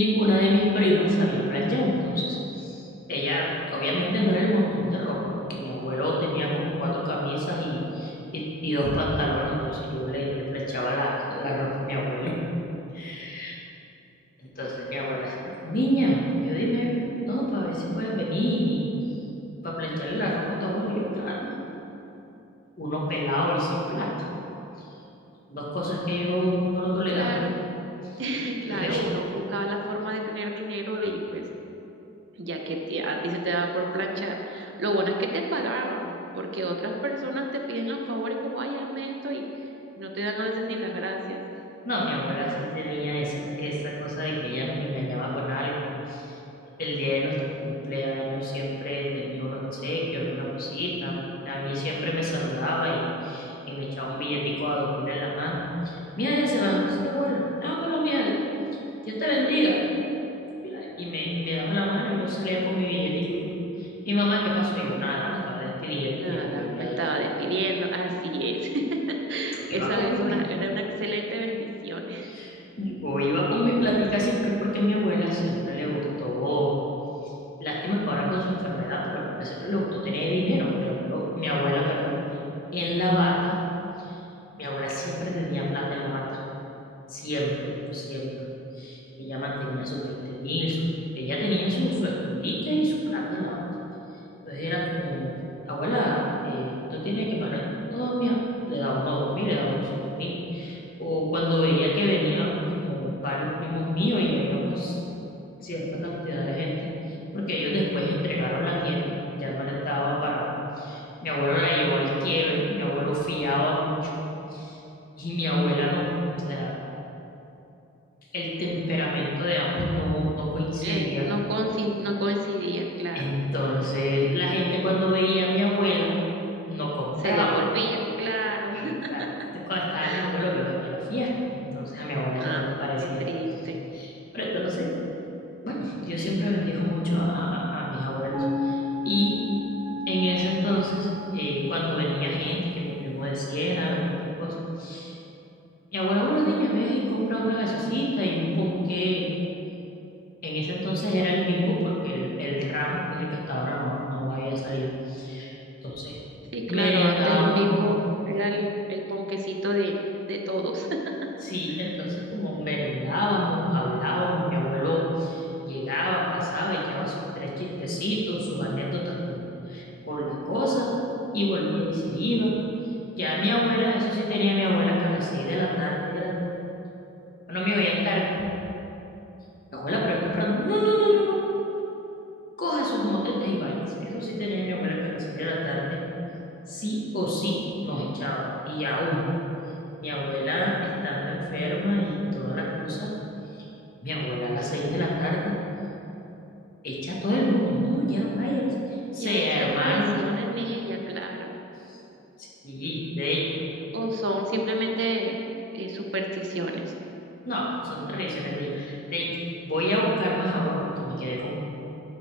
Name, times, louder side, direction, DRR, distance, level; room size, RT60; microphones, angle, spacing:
voice 1, 0.0-12.3 12.9-13.5 14.4-18.9 19.6-21.5 22.8-24.3 25.5-27.3 28.0-28.2 28.7-29.0 41.8-46.4 46.8-51.2 51.4-55.6 55.8-58.3 59.0-59.9 60.6-63.5 63.8-67.1 69.5-70.4 72.2-76.7 77.2-77.3 77.6-82.4 82.7-83.6 84.0-84.2 84.6-86.2 87.1-88.3 88.8-90.8 91.1-93.6 94.4-95.3 95.6-97.6 97.9-98.4 98.7-105.0 105.6-110.5 110.8-114.1 114.5-114.8 115.2-116.7 118.3-121.3 123.1-126.2 126.7-127.6 128.7-129.3 129.7-133.2 133.9-134.9 135.6-139.4 140.1-141.1 141.3-145.2 145.9-149.3 150.4-155.5 155.8-156.2 156.7-157.9 161.4-170.9 171.3-172.5 172.9-176.3 177.5-178.4 179.7-181.4 182.6-186.0 186.7-189.2 190.0-193.1 193.5-193.6 194.0-195.5 196.8-200.2 201.9-202.0 202.4-203.5 207.4-209.4 209.6-211.5, equal, 45° left, -3 dB, 1.4 m, -27 dB
voice 2, 27.1-27.5 28.2-31.4 32.4-39.4 40.0-41.4 66.0-72.3 120.8-123.3 127.2-129.3 130.0-130.3 132.4-133.8 156.5-158.0 158.3-161.0 199.2-201.6 203.9-205.4 205.7-206.9, right 1 dB, 60° right, 3 dB, 0.7 m, -29 dB
sound 1, 138.3-142.5, left 3 dB, ahead, 0.8 m, -33 dB
11.5 x 5.3 x 3.4 m, 2.9 s
head